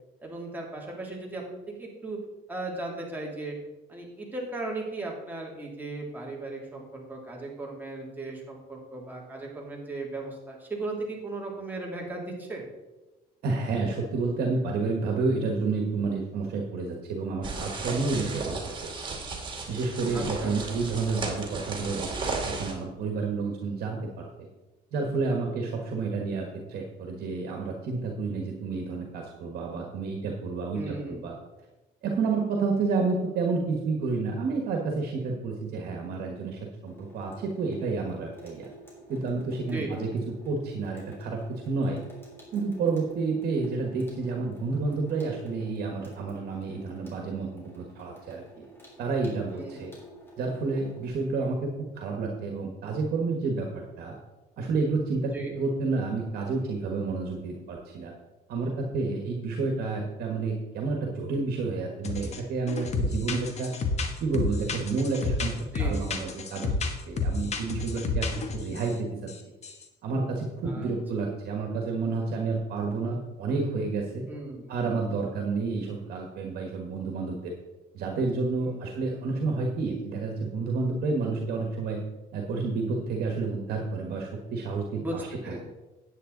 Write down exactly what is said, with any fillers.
এবং তার পাশাপাশি যদি আপনার থেকে একটু আ জানতে চাই যে মানে এটার কারণে কি আপনার এই যে পারিবারিক সম্পর্ক, কাজে কর্মের যে সম্পর্ক বা কাজে কর্মের যে ব্যবস্থা সেগুলোতে কি কোন রকমের ব্যাঘাত দিচ্ছে? হ্যাঁ, সত্যি বলতে আমি পারিবারিকভাবেও এটার জন্য একটু মানে সমস্যায় পড়ে যাচ্ছি এবং আমার কাজকর্মেও এর প্রভাব পড়তেছে। বিশেষ করে আচ্ছা। যখন এই ধরনের বাজে কথাগুলো যখন আমার পরিবারের লোকজন জানতে পারবে, যার ফলে আমাকে সবসময় এটা নিয়ে আরকি থ্রেট করে যে, "আমরা চিন্তা করি নাই যে তুমি এই ধরনের কাজ করবা বা তুমি এইটা করবা, ওইটা হুম, করবা।" এখন আমার কথা হচ্ছে যে আমি তো তেমন কিছুই করি না। আমি তার কাছে স্বীকার করেছি যে হ্যাঁ, আমার একজনের সাথে সম্পর্ক আছে তো এটাই আমার একটা ইয়া। কিন্তু আমি তো সেখানে জি। বাজে কিছু করছি না আর এটা খারাপ কিছু নয়। কিন্তু পরবর্তীতে যেটা দেখছি যে আমার বন্ধু-বান্ধবরাই আসলে এই আমার আমার নামে এই ধরনের বাজে মন্তব্যগুলো ছড়াচ্ছে আরকি। তারাই এটা বলছে। যার ফলে বিষয়গুলো আমাকে খুব খারাপ লাগছে এবং কাজে কর্মের যে ব্যাপারটা, আসলে এগুলো চিন্তা জি। করতে, করতে না আমি কাজেও ঠিকভাবে মনোযোগ দিতে পারছি না। আমার কাছে এই বিষয়টা একটা মানে কেমন একটা জটিল বিষয় হয়ে আছে। মানে এটাকে আমি একটা জীবনের একটা কি বলবো যে একটা মূল একটা সমস্যার জি। কারণ আমার আরকি কাজের ক্ষেত্রে। আমি এই বিষয়গুলো থেকে আসলে একটু রেহাই পেতে চাচ্ছি। আমার কাছে খুব বিরক্ত আচ্ছা। লাগছে। আমার কাছে মনে হচ্ছে আমি আর পারব না। অনেক হয়ে গেছে। হুম, আর আমার দরকার নেই এইসব গার্লফ্রেন্ড বা এইসব বন্ধু-বান্ধবদের। যাদের জন্য আসলে অনেক সময় হয় কি দেখা যাচ্ছে বন্ধু-বান্ধবরাই মানুষকে অনেক সময় অ্যা কঠিন বিপদ থেকে আসলে উদ্ধার করে বা শক্তি সাহস দিয়ে পাশে বুঝলাম। থাকে।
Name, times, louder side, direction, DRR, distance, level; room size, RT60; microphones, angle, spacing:
voice 1, 0.2-2.2 2.5-3.5 3.9-12.6 20.1-20.6 30.7-31.3 39.7-39.9 49.5-49.8 55.3-55.5 65.7-66.0 70.7-70.9 71.2-71.3 74.3-74.7 78.6-78.8 84.9-85.2 85.4-85.6, right 2 dB, 10° right, -2 dB, 2.7 m, -37 dB
voice 2, 13.4-18.5 18.8-19.1 19.4-24.2 24.9-31.3 32.0-38.7 39.1-40.1 40.4-42.0 42.5-48.6 49.0-49.9 50.4-51.7 51.9-54.1 54.6-58.1 58.5-63.7 64.2-66.7 67.0-69.2 70.0-74.3 74.7-77.5 77.9-82.0 82.3-85.6, right 4 dB, 65° right, 1 dB, 1.6 m, -30 dB
sound 1, 17.4-22.7, right 3 dB, 30° right, 2.5 m, -34 dB
Water tap faucet / Sink (filling or washing), 36.9-51.1, right 1 dB, 15° left, 3.6 m, -51 dB
sound 2, 62.0-62.4 62.7-68.9 69.3-69.4 69.6-69.8, left 3 dB, 40° left, 1.3 m, -30 dB
10.0 x 8.8 x 4.0 m, 1.1 s
cardioid pair, 110°, 17 cm